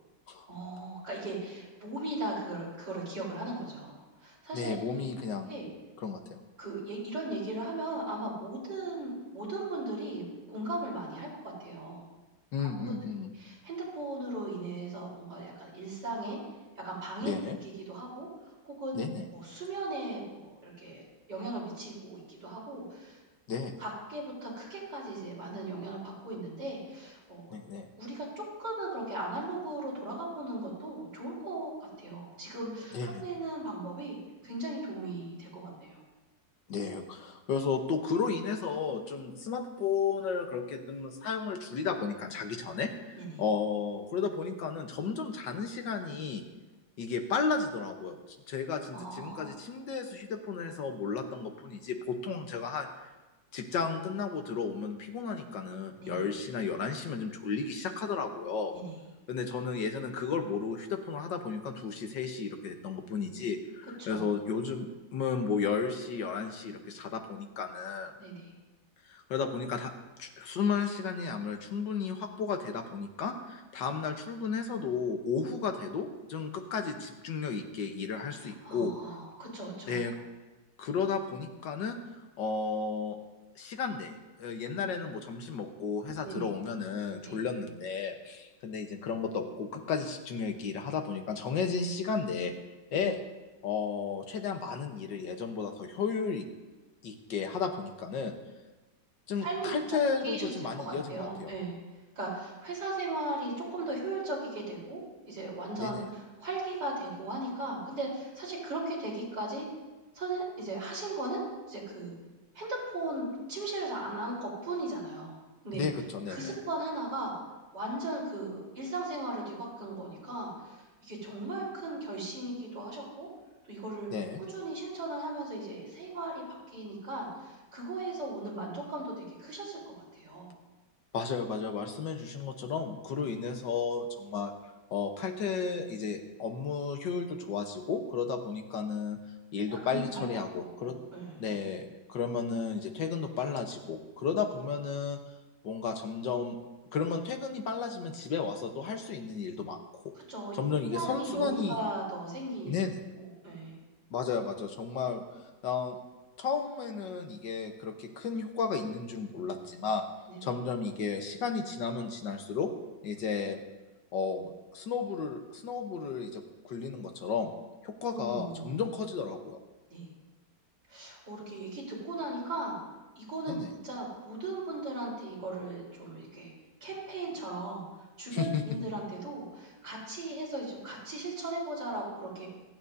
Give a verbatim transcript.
어 그러니까 이게 몸이 다 그걸 그거를 기억을 하는 거죠. 네. 사실 몸이 그냥 예. 그런 것 같아요. 그 얘 이런 얘기를 하면 아마 모든 모든 분들이 공감을 많이 할 것 같아요. 많은 분들이 음음음. 핸드폰으로 인해서 뭔가 약간 일상에 약간 방해를 네네. 느끼기도 하고 혹은 네네. 뭐 수면에 뭐 이렇게 영향을 미치고 있기도 하고 뭐 네. 작게부터 크게까지 이제 많은 영향을 받고 있는데 어 네네. 우리가 쪼끔은 그렇게 아날로그로 돌아가 보는 것도 좋을 것 같아요. 지금 네네. 하시는 방법이 굉장히 도움이 될 것 같네요. 네. 그래서 또 그로 인해서 좀 스마트폰을 그렇게 좀 사용을 줄이다 보니까 자기 전에 네네. 어 그러다 보니까는 점점 자는 시간이 이게 빨라지더라고요. 지 제가 진짜 지금까지 아. 침대에서 휴대폰을 해서 몰랐던 것뿐이지 보통 제가 한 직장 끝나고 들어오면 피곤하니까는 열 네. 시나 열한 시면 좀 졸리기 시작하더라고요. 네네. 근데 저는 예전엔 그걸 모르고 휴대폰을 하다 보니까 두 시, 세 시 이렇게 됐던 것뿐이지 그래서 그쵸. 요즘은 뭐 열 시, 열한 시 이렇게 자다 보니까는 네네. 그러다 보니까 다 주 수면 시간이 아무래도 충분히 확보가 되다 보니까 다음날 출근해서도 오후가 돼도 좀 끝까지 집중력 있게 일을 할 수 있고 아 그쵸, 그쵸. 예 그러다 보니까는 어 시간대 어 옛날에는 뭐 점심 먹고 회사 네네. 들어오면은 네. 졸렸는데 근데 이제 그런 것도 없고 끝까지 집중력 있게 일을 하다 보니까 정해진 시간 내에 어 최대한 많은 일을 예전보다 더 효율 있 있게 하다 보니까는 좀 삶이 칼퇴로도 좀 바뀌셨을 것 많이 이어진 것 같아요. 같아요. 예. 그러니까 회사 생활이 쪼끔 더 효율적이게 되고 이제 완전 네네. 활기가 되고 하니까 근데 사실 그렇게 되기까지 서는 이제 하신 거는 이제 그 핸드폰 침실에서 안 한 것뿐이잖아요. 근데 네 그쵸. 그 네네. 습관 하나가 완전 그 일상생활을 뒤바꾼 거니까 이게 정말 큰 결심이기도 하셨고 또 이거를 네. 꾸준히 실천을 하면서 이제 생활이 바뀌니까 그거에서 오는 만족감도 되게 크셨을 것 같아요. 맞아요, 맞아요. 말씀해 주신 것처럼 그로 인해서 정말 어 칼퇴 이제 업무 효율도 좋아지고 그러다 보니까는 일도 야근도 빨리 빨리 처리하고 하고. 그렇 예. 네 그러면은 이제 퇴근도 빨라지고 그러다 보면은 뭔가 점점 그러면 퇴근이 빨라지면 집에 와서도 할 수 있는 일도 많고 그쵸. 점점 이게 수면의 선순환이 여유가 더 생기는 네네. 거고. 예. 맞아요, 맞아요. 정말 어 처음에는 이게 그렇게 큰 효과가 있는 줄 몰랐지만 네네. 점점 이게 시간이 지나면 지날수록 이제 어 스노우볼을 스노우볼을 이제 굴리는 것처럼 효과가 어. 점점 커지더라고요. 네. 어 이렇게 얘기 듣고 나니까 이거는 네네. 진짜 모든 분들한테 이거를 좀 이렇게 캠페인처럼 주변 지인들한테도 "같이 해서 이제 같이 실천해 보자."라고 그렇게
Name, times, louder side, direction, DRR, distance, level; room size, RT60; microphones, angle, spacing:
voice 1, 0.5-4.8 5.5-5.7 6.6-12.0 12.7-12.9 13.4-16.4 16.8-17.3 17.9-18.3 18.6-19.0 19.3-21.0 21.3-23.2 23.8-27.5 28.0-36.0 43.1-43.4 48.9-49.5 56.0-56.2 58.7-59.0 64.0-64.3 68.2-68.5 78.4-80.0 86.2-86.5 87.2-87.4 92.9-93.0 99.4-100.0 100.2-100.5 100.9-101.8 102.2-105.0 105.3-109.7 110.1-111.4 111.7-112.2 112.5-115.4 115.6-115.8 116.3-117.4 117.7-123.3 123.6-124.1 124.5-130.5 139.7-140.3 140.8-141.4 150.1-150.6 150.9-152.8 153.1-153.7 160.3-160.5 168.1-168.7 169.9-170.1 170.9-172.8 173.2-176.5 176.8-177.8 178.2-182.5, right 2 dB, 70° right, -5 dB, 4.7 m, -37 dB
voice 2, 4.5-5.5 6.0-6.4 12.5-13.3 17.2-17.6 18.9-19.2 23.5-23.7 27.5-27.9 32.9-33.2 36.7-46.4 47.0-48.2 48.5-53.1 53.5-58.8 59.3-68.1 69.1-69.9 70.2-79.0 79.9-80.1 80.8-82.0 82.4-83.2 83.6-92.5 92.9-93.2 93.6-96.4 97.0-98.3 99.3-101.5 105.8-106.0 115.7-116.5 124.1-124.4 131.1-134.5 134.9-139.2 139.5-141.0 141.4-145.2 145.6-146.6 146.9-150.1 150.5-151.8 152.7-153.0 154.1-155.2 155.6-156.0 156.4-160.0 160.4-162.7 163.0-163.6 164.1-167.5 167.8-169.6 173.5-173.7 178.3-178.6, left 5 dB, 85° left, 5 dB, 1.8 m, -33 dB
26.5 x 9.1 x 2.7 m, 1.2 s
omnidirectional pair, 1.9 m